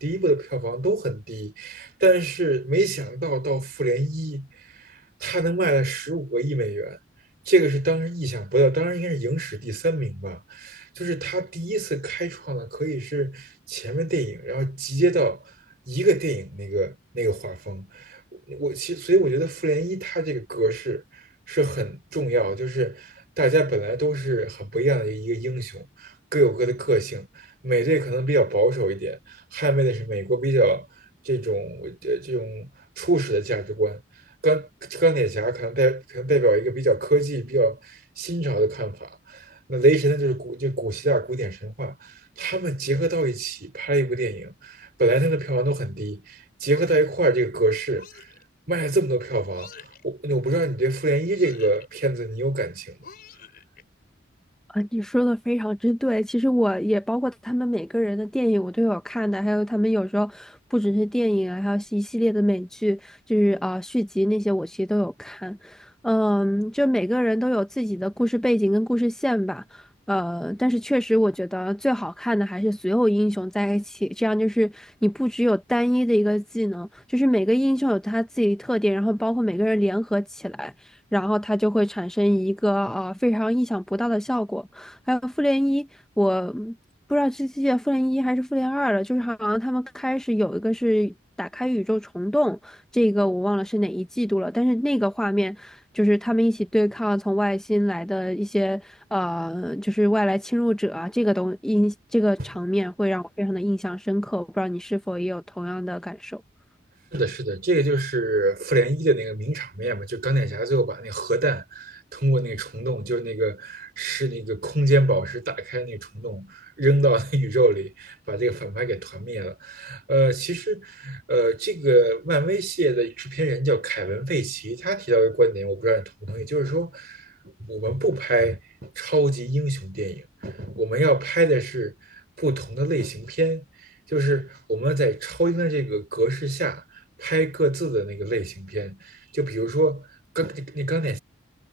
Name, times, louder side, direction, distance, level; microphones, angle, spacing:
voice 1, 0.0-4.5 5.2-7.0 7.5-15.4 15.9-21.0 21.5-23.1 23.4-27.3 27.6-29.2 29.5-30.9 31.2-32.7 33.0-34.0 34.4-39.4 39.7-41.9 42.4-46.2 46.6-48.1 48.7-49.7 50.0-53.0 107.1-127.2 127.6-131.9 132.4-133.6 134.1-136.8 137.2-139.0 139.3-140.0 140.3-141.2, right 2 dB, 50° right, 3.1 m, -24 dB
sound 1, 46.7-47.2 48.0-48.4 49.5-50.0 51.3-51.9 53.0-53.8, left 6 dB, 50° left, 5.6 m, -46 dB
voice 2, 54.7-85.9 86.2-86.8 87.1-106.4, equal, 5° left, 0.5 m, -24 dB
head